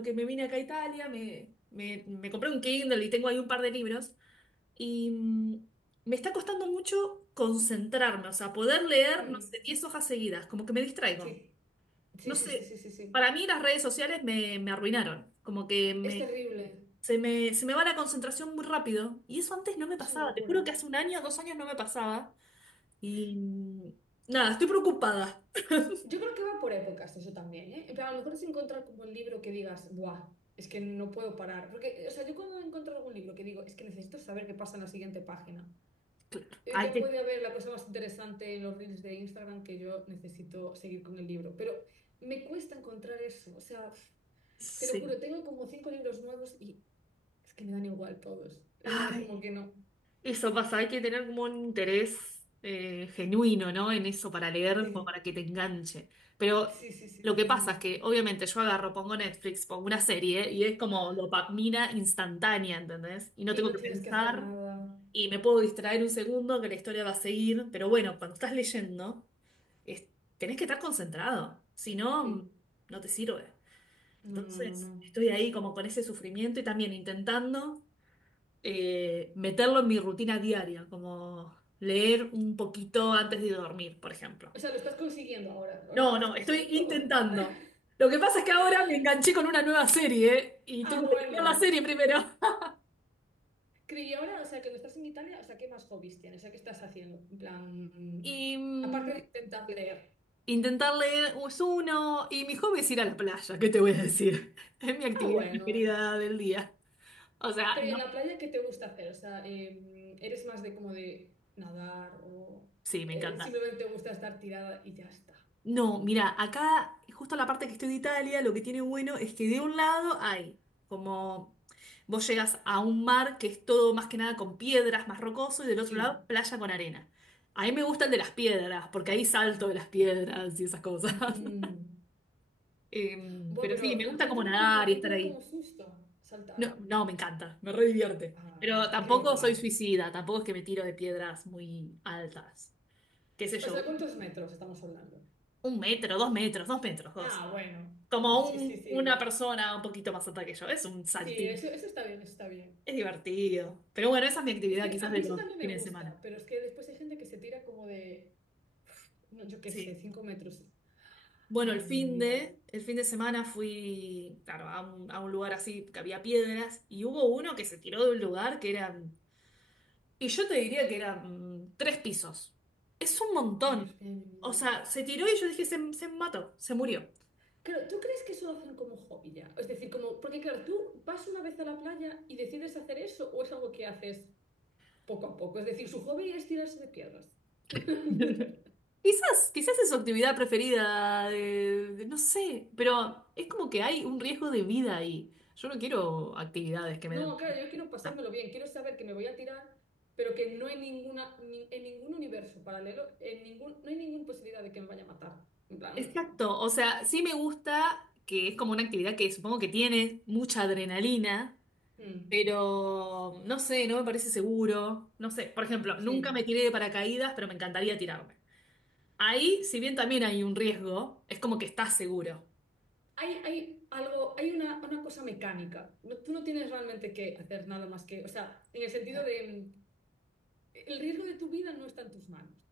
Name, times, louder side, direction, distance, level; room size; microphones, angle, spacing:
voice 1, 0.0-1.5 1.7-4.1 4.8-5.6 6.1-9.4 9.6-11.3 12.3-12.6 13.1-16.2 17.1-22.3 23.0-23.9 24.3-26.0 36.3-36.4 36.7-37.0 44.6-44.8 48.8-49.3 50.2-52.3 52.6-56.0 56.4-56.8 57.2-64.5 65.1-69.2 69.9-70.0 70.4-72.4 72.9-73.5 74.4-74.7 75.1-77.8 78.6-81.5 81.8-84.5 86.0-87.5 88.0-92.7 98.2-99.1 100.5-106.7 107.1-108.0 112.9-113.5 115.6-120.5 120.9-121.5 121.8-127.0 127.6-131.5 132.9-135.3 136.6-138.3 138.6-142.5 143.4-143.8 145.6-147.3 148.1-151.6 152.9-155.4 155.6-156.1 159.7-159.9 161.5-169.1 170.2-172.5 173.0-173.8 174.4-177.1 187.7-187.8 188.1-188.4 189.0-195.3 195.6-197.3 206.0-211.5 212.3-218.3 219.2-222.4, equal, ahead, 0.4 m, -31 dB
voice 2, 12.1-13.2 16.0-16.9 20.0-20.7 23.1-23.3 26.0-35.7 36.7-41.9 42.2-44.1 44.8-46.8 47.6-49.8 54.8-55.1 56.8-57.8 60.9-61.2 63.5-65.1 72.2-72.5 74.2-75.1 84.5-87.7 88.6-89.0 90.8-91.6 93.9-98.4 98.8-100.1 105.1-105.9 107.7-112.7 113.1-115.4 125.9-126.1 131.0-132.0 133.2-136.7 138.4-139.6 143.6-145.2 147.2-148.0 148.3-149.1 151.2-152.8 154.8-158.3 158.9-160.7 161.0-162.4 173.7-174.7 177.6-184.3 185.1-187.3 187.7-188.5 197.1-199.7 200.2-205.4 205.7-206.2 212.0-212.3 216.1-216.4 223.2-229.8 230.7-232.5, right 1 dB, 40° right, 0.7 m, -40 dB
8.8 x 4.7 x 2.3 m
head